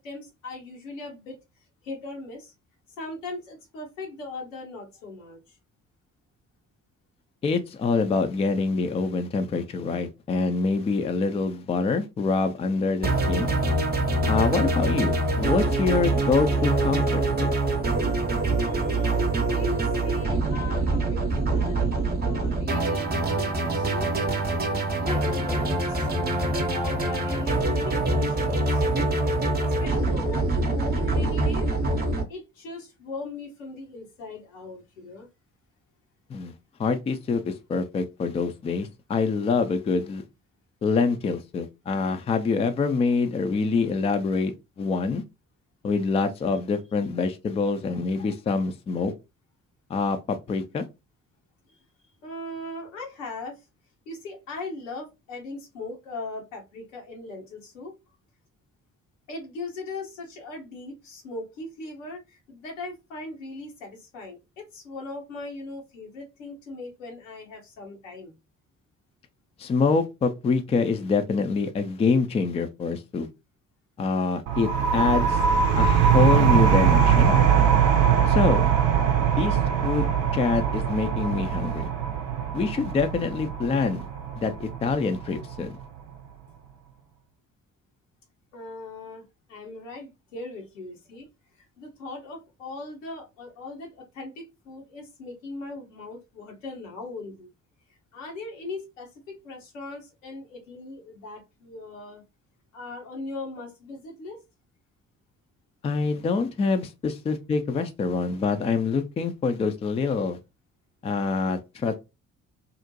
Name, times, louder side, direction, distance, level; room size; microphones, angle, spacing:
voice 1, 0.0-1.4 1.8-2.5 3.0-5.6 18.5-21.2 21.5-24.2 25.0-27.6 27.8-29.0 29.8-31.7 32.3-35.3 51.7-51.8 52.2-53.7 54.1-57.9 59.3-68.3 88.5-91.3 91.6-97.5 97.9-102.2 102.7-104.4, left 2 dB, 80° left, 0.8 m, -39 dB
voice 2, 7.4-13.5 14.3-17.5 36.3-36.5 36.8-40.2 40.8-45.2 45.8-49.1 49.9-50.8 69.6-73.3 74.0-75.4 75.8-77.3 78.3-78.7 79.4-81.9 82.5-84.1 84.4-85.7 105.8-110.4 111.0-112.0, left 4 dB, 15° left, 0.4 m, -25 dB
sound 1, 13.0-32.2, right 2 dB, 25° right, 0.7 m, -25 dB
sound 2, 74.5-85.8, right 8 dB, 70° right, 0.6 m, -22 dB
2.4 x 2.1 x 2.7 m
figure-of-eight pair, 45°, 38 cm